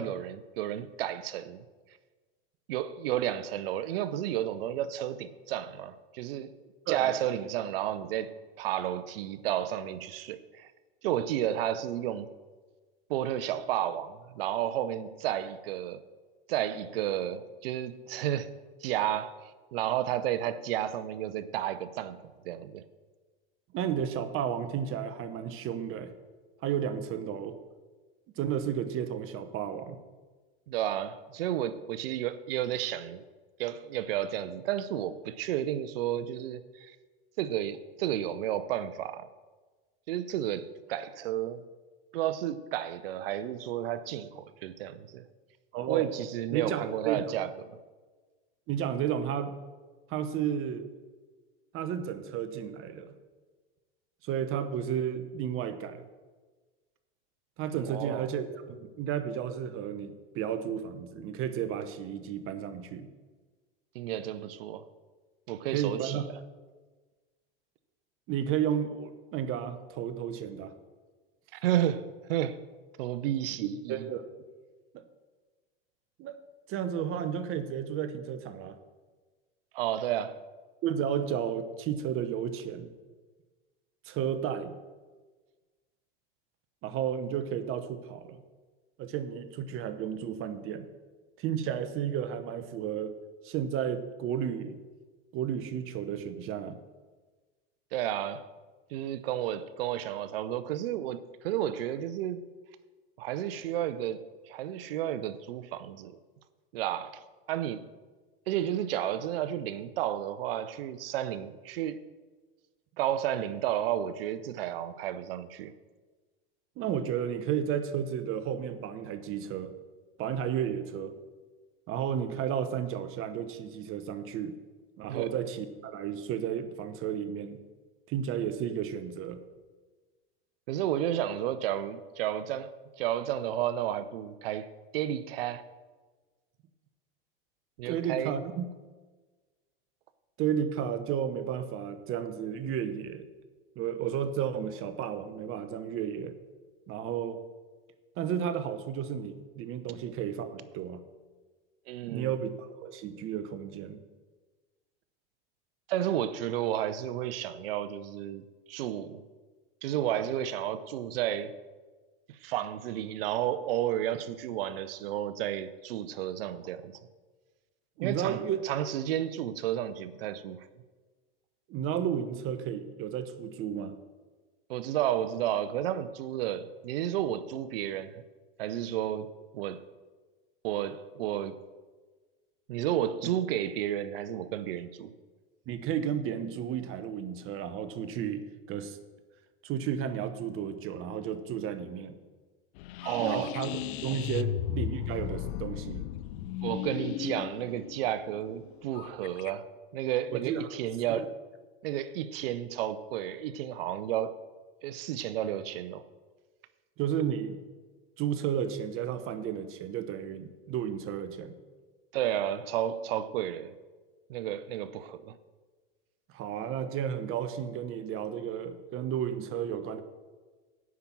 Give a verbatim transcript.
有人有人改成有有两层楼了，因为不是有一种东西叫车顶帐吗？就是架在车顶上，然后你再爬楼梯到上面去睡。就我记得他是用波特小霸王，然后后面再一个再一个就是家，然后他在他家上面又再搭一个帐篷这样子。那你的小霸王听起来还蛮凶的，它有两层楼。真的是个街头小霸王，对啊，所以我我其实有也有在想要要不要这样子，但是我不确定说就是这个这个有没有办法，就是这个改车不知道是改的还是说它进口就是这样子，哦、我也其实没有看过它的价格。你讲这种它它是它是整车进来的，所以它不是另外改。它整车进来，而且应该比较适合你不要租房子，你可以直接把洗衣机搬上去。听起来真不错，我可以手洗的。你可以用那个、啊、投投钱的、啊，投币洗衣。真的。那这样子的话，你就可以直接住在停车场啦。哦，对啊，就只要缴汽车的油钱、车贷。然后你就可以到处跑了，而且你出去还不用住饭店，听起来是一个还蛮符合现在国旅国旅需求的选项啊。对啊，就是跟我跟我想法差不多。可是我可是我觉得就是我还是需要一个还是需要一个租房子啦。啊你，而且就是假如真的要去林道的话，去山林去高山林道的话，我觉得这台好像开不上去。那我觉得你可以在车子的后面绑一台机车，绑一台越野车，然后你开到山脚下，你就骑机车上去，然后再骑下来睡在房车里面，听起来也是一个选择。可是我就想说，假如假如这样假如这样的话，那我还不如开 daily car。daily car，daily car 就没办法这样子越野。我我说这种小霸王没办法这样越野。然后，但是它的好处就是你里面东西可以放很多，嗯，你有比较多起居的空间。但是我觉得我还是会想要就是住，就是我还是会想要住在房子里，然后偶尔要出去玩的时候再住车上这样子，因为长长时间住车上其实不太舒服。你知道露营车可以有在出租吗？我知道，我知道，可是他们租的，你是说我租别人，还是说我我我，你说我租给别人，还是我跟别人租？你可以跟别人租一台露营车，然后出去个出去看你要住多久，然后就住在里面。哦。他用一些里面该有的东西。我跟你讲，那个价格不合啊，那个那个一天要，那个一天超贵，一天好像要。四千到六千哦，就是你租车的钱加上饭店的钱，就等于露营车的钱。对啊，超超贵的，那个那个不合。好啊，那今天很高兴跟你聊这个跟露营车有关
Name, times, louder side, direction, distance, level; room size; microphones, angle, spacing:
voice 1, 0.0-1.6 2.7-6.5 6.9-10.7 11.0-12.3 13.1-16.0 16.5-18.5 18.8-19.3 19.7-22.8 30.7-33.2 33.6-37.0 37.4-39.3 40.1-41.7 42.1-45.3 45.9-47.8 57.8-58.3 63.9-64.9 65.5-66.2 71.5-72.6 73.0-74.1 79.7-80.4 97.9-98.5 98.9-102.4 103.2-104.2 104.5-106.2 106.7-107.2 107.5-107.8 108.5-112.0 113.0-115.7 125.1-125.3 130.7-132.7 133.0-135.6 137.8-138.4 151.9-152.3 155.9-159.3 159.8-161.5 162.3-166.9 168.0-170.6 174.7-178.2 178.6-179.3 179.5-179.8 180.6-181.6 182.7-185.1 193.0-193.6 196.6-199.7 199.9-201.3 201.8-204.4 204.8-206.0 212.1-213.7 214.3-215.4, right 11 dB, 75° right, 0.7 m, -32 dB
voice 2, 23.7-26.1 26.6-27.6 28.4-30.0 45.7-46.1 46.5-47.4 48.7-49.6 50.1-50.9 51.7-53.1 54.2-56.0 57.6-63.1 65.7-66.2 68.3-70.7 73.6-74.2 74.9-75.0 76.2-76.4 76.7-78.8 80.8-82.9 84.0-84.8 86.8-88.4 89.0-90.9 91.4-93.1 93.4-94.8 95.3-96.8 116.8-119.8 120.2-121.1 121.9-124.6 125.0-127.6 128.1-129.4 137.8-138.7 140.4-143.2 143.8-146.3 146.9-147.4 148.2-151.0 152.0-154.0 168.0-168.6 171.7-174.0 185.7-189.0 189.6-192.2 193.2-196.1 200.3-200.7 201.1-201.2 207.0-207.6 208.2-211.6 216.3-220.0, right 9 dB, 45° right, 1.0 m, -33 dB
sound 1, 192.8-199.5, left 12 dB, 60° left, 0.5 m, -35 dB
9.5 x 6.0 x 7.4 m
hypercardioid pair, 100°, 29 cm